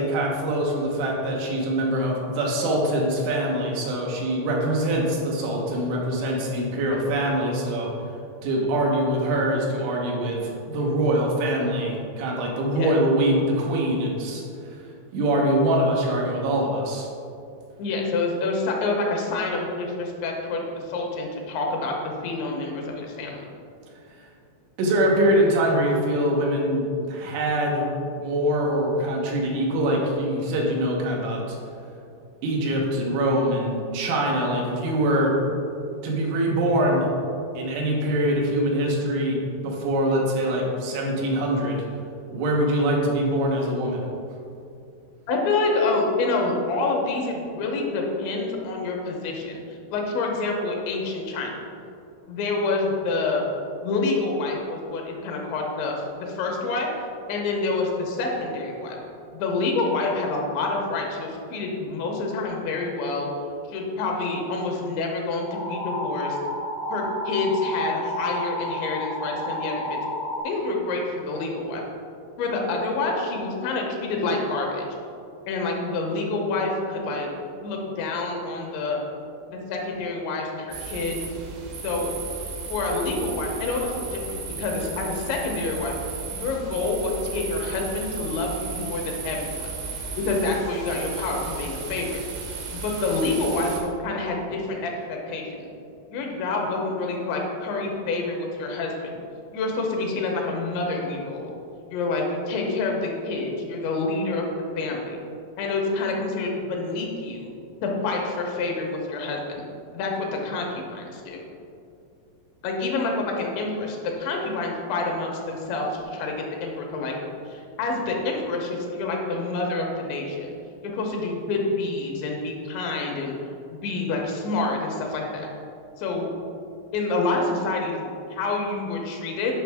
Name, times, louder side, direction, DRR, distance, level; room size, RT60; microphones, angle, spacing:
voice 1, 0.0-7.9 8.4-14.4 15.1-17.1 24.8-27.9 28.2-31.6 32.4-35.3 36.0-37.1 37.6-41.9 42.3-44.1, right 1 dB, 90° right, -1 dB, 3.5 m, -23 dB
voice 2, 17.8-21.9 22.2-23.4 45.3-51.6 52.3-53.5 53.8-59.0 59.3-63.3 63.7-66.4 66.9-70.0 70.4-71.8 72.4-74.9 75.5-77.3 77.6-79.0 79.5-81.2 81.8-82.1 82.7-85.9 86.3-89.7 90.2-92.2 92.7-95.7 96.1-99.2 99.5-101.5 101.9-104.5 104.8-105.2 105.6-107.5 107.8-109.6 109.9-111.4 112.6-117.1 117.5-120.5 120.8-123.3 123.7-125.5 126.0-126.3 126.9-129.5, left 3 dB, 80° left, 1 dB, 3.1 m, -27 dB
sound 1, 65.4-70.4, left 1 dB, 55° left, 1.2 m, -31 dB
sound 2, 80.7-93.8, right 4 dB, 75° right, 2.2 m, -35 dB
8.8 x 5.8 x 3.4 m, 2.5 s
omnidirectional pair, 5.3 m